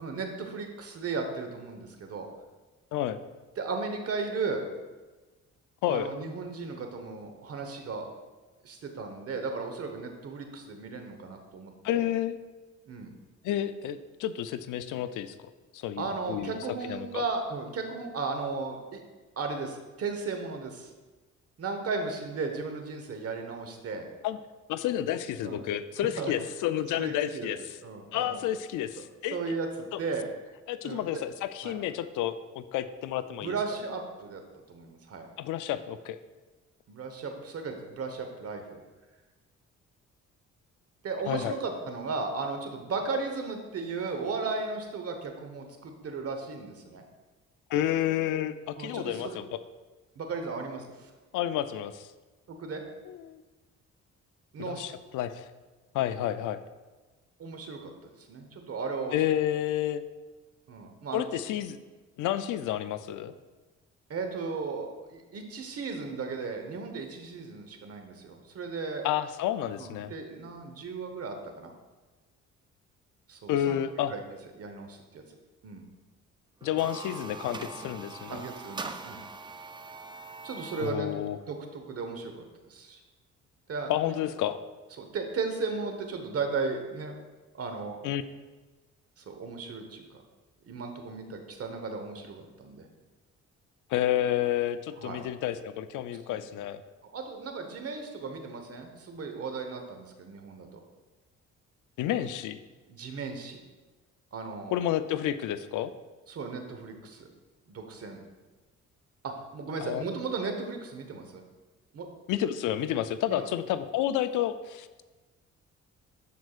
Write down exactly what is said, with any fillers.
うん、ネットフリックスでやってると思うんですけど、はい。で、アメリカいる、あはい。の、日本人の方も話がしてたんで、だからおそらくネットフリックスで見れるのかなと思っえて、ー、うん。えーえ、ちょっと説明してもらっていいですか？そういう、どあの、脚ういう作品なのか。本が、うん、脚本、あ、あの、いあれです。転生ものです。何回も死んで自分の人生やり直して、あ、あ、そういうの大好きです、うん。僕。それ好きです。そのジャンル大好それ好きです。うきです。ん、あ、それ好きでそ、す。そういうやえ、つと、え、で、ちょっと待ってください。うん、で、作品名ちょっともう一回言ってもらってもいいブラッシュですか？アップだったと思います。はい。あ、ブラッシュアップ、オッケブラッシュアップ、それがブラッシュアップライフ。で、ー。は面白いはい。かったのが、あの、ちょっとバカリズムっていうお笑いの人が脚本を作ってるらしいんですね。えー、あ、聞いたこうん、ちょっとそれ、とありますよ。バカリズムあります？あ、あります、あります。僕でブラッシュアップライフ。の、はいはいはい。面白かったですね。ちょっとあれを、えうん、ー、これってシーまあ、ズン、何シーズンあります？えっと、いちシーズンだけで、日本でいちシーズンしかないんですよ。それで、あ、そうなんですうん、ね。で、な、じゅうわぐらいあったかな。そう、3えー、回ぐらいあ、やり直すってやつ。うん。じゃあワンシーズンで完結するんですね。完結するんです。うん、ちょっとそれがね、おー。独特で面白かったですし。で、あ、本当ですか？そう、で、転生ものってちょっと大体ね、あの、うん。そう、面白いっていうか、今のところ見た、来た中で面白かったんで、えー、ちょっと見てみたいはですね。これ興味深いですね。い。あと、なんか地面師とか見てません？すごい話題になったんですけど、日本だと。地面師。地面師。あこれもネットフの、リックですか？そう、ネットフリックス、独占。あ、もうごめんなさい。もともとネットフリックス見てます？も、見てますよ、見てますよ。ただ、その多分、放題と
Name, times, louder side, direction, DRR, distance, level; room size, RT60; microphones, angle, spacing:
voice 1, 0.0-2.3 3.6-4.7 5.9-8.1 8.6-12.0 12.8-13.1 16.0-19.0 19.4-20.9 21.6-24.0 25.4-25.7 26.2-26.3 26.9-27.5 27.8-28.5 29.3-30.3 30.8-31.2 31.6-31.8 33.3-34.4 34.7-35.3 36.9-38.8 41.0-47.0 48.8-49.4 50.2-51.1 52.5-52.8 54.5-54.8 57.4-59.1 60.7-61.3 64.1-69.1 69.8-71.7 73.3-73.8 74.1-74.2 74.6-75.2 75.6-75.8 78.3-79.2 80.4-81.1 81.5-83.0 83.7-84.2 85.0-87.1 87.5-88.0 89.2-90.2 90.6-92.9 95.0-95.2 96.3-96.4 97.1-100.8 102.9-103.6 104.3-104.7 106.3-107.3 107.7-108.2 109.2-111.4 111.9-112.1 113.3-113.5, right 4 dB, 50° right, 4 dB, 1.1 m, -35 dB
voice 2, 11.8-12.4 13.4-16.6 16.8-17.2 24.2-24.4 24.7-27.6 28.1-29.5 29.9-30.0 30.7-33.5 35.4-36.2 41.3-41.5 47.7-49.6 51.3-52.1 53.1-53.4 54.6-55.5 55.9-56.6 59.1-60.0 61.1-61.8 62.2-63.3 69.0-70.1 73.5-74.1 76.6-78.4 80.8-81.4 83.9-84.6 88.0-88.2 93.9-96.8 102.0-102.6 104.7-105.9 109.8-110.0 112.3-114.9, left 11 dB, 85° left, 12 dB, 0.5 m, -30 dB
sound 1, 76.6-81.0, right 3 dB, 15° right, 0.4 m, -42 dB
12.5 x 4.6 x 2.4 m, 1.2 s
cardioid pair, 90°, 30 cm